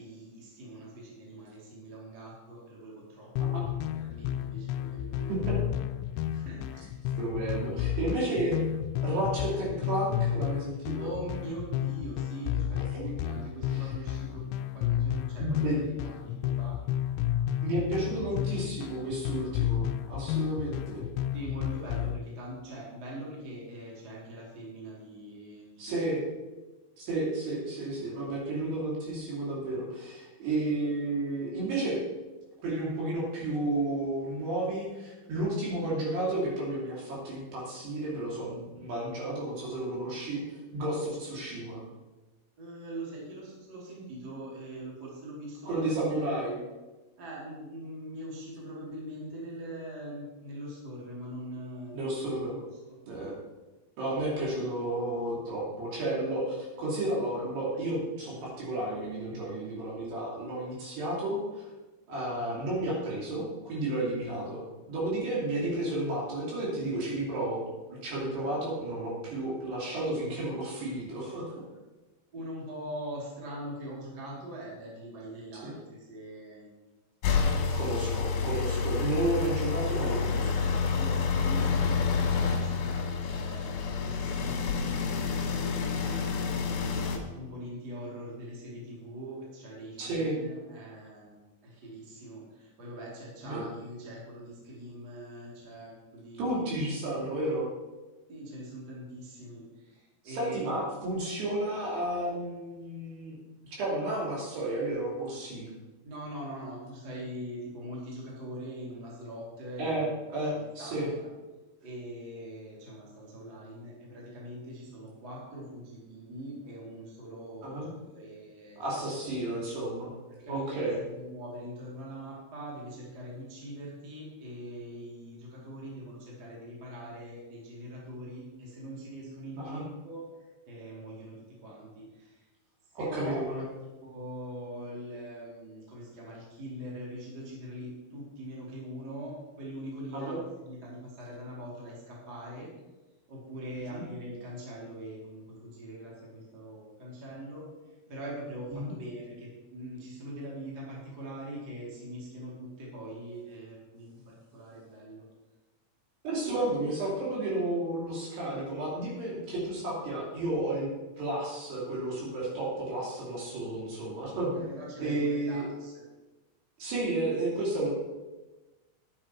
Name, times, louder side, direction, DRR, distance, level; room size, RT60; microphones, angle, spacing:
voice 1, 0.0-3.6 4.0-5.5 6.3-6.9 10.9-14.4 14.7-16.8 17.8-18.3 21.3-26.1 42.6-46.5 47.2-52.0 52.5-52.7 72.3-76.7 77.7-78.1 80.9-86.4 87.2-96.6 98.3-100.9 106.0-110.1 110.5-111.3 111.8-118.8 120.3-130.2 130.7-132.4 133.0-133.5 134.0-140.4 140.6-142.7 143.3-147.6 148.1-155.2 164.5-165.9, right 1 dB, 25° right, -4 dB, 2.3 m, -42 dB
sound 1, 3.4-22.2, left 11 dB, 90° left, 2.6 m, -32 dB
voice 2, 7.2-8.6 9.0-11.1 13.7-13.9 15.4-15.8 17.6-21.0 25.8-26.2 27.0-32.0 32.6-41.8 45.7-46.6 51.9-52.5 53.1-53.3 54.0-61.6 62.1-67.6 67.9-71.5 75.6-75.7 77.7-80.7 90.0-90.4 93.4-93.6 96.4-97.7 100.3-103.4 103.6-105.7 109.8-111.1 117.6-117.9 118.8-120.1 120.5-121.0 129.5-129.8 133.0-133.6 140.1-140.4 143.9-144.0 148.7-148.9 156.2-160.9 161.2-164.6 165.0-165.7 166.8-167.9, right 1 dB, 60° right, -4 dB, 4.3 m, -32 dB
sound 2, 77.2-87.2, left 5 dB, 65° left, 2.2 m, -29 dB
11.0 x 9.1 x 4.5 m, 1.2 s
omnidirectional pair, 5.9 m